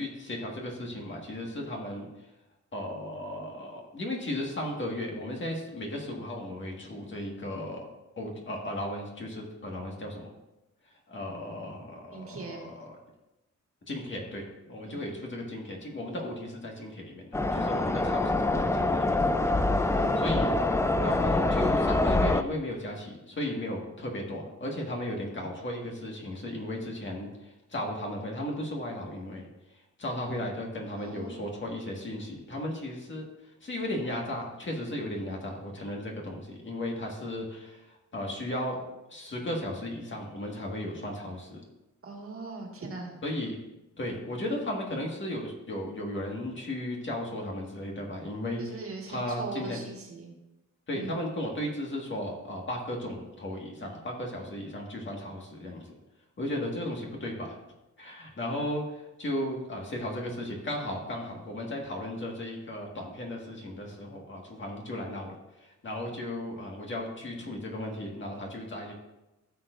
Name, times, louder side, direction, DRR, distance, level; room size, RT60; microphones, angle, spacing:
voice 1, 0.0-2.1 2.7-7.8 8.2-10.3 11.1-13.0 13.9-20.7 21.0-29.5 30.0-38.8 39.1-41.6 43.2-43.6 44.0-48.6 49.1-49.8 50.9-55.9 56.4-57.6 58.0-68.9, left 1 dB, 40° left, -1 dB, 1.8 m, -35 dB
voice 2, 12.1-12.7 14.8-15.0 19.9-20.3 30.9-31.4 42.0-43.1 48.6-50.4 50.9-51.2, right 3 dB, 50° right, 0 dB, 1.9 m, -40 dB
sound 1, 17.3-22.4, left 2 dB, 10° left, 0.3 m, -25 dB
14.5 x 6.7 x 2.6 m, 0.98 s
wide cardioid pair, 130°, 30 cm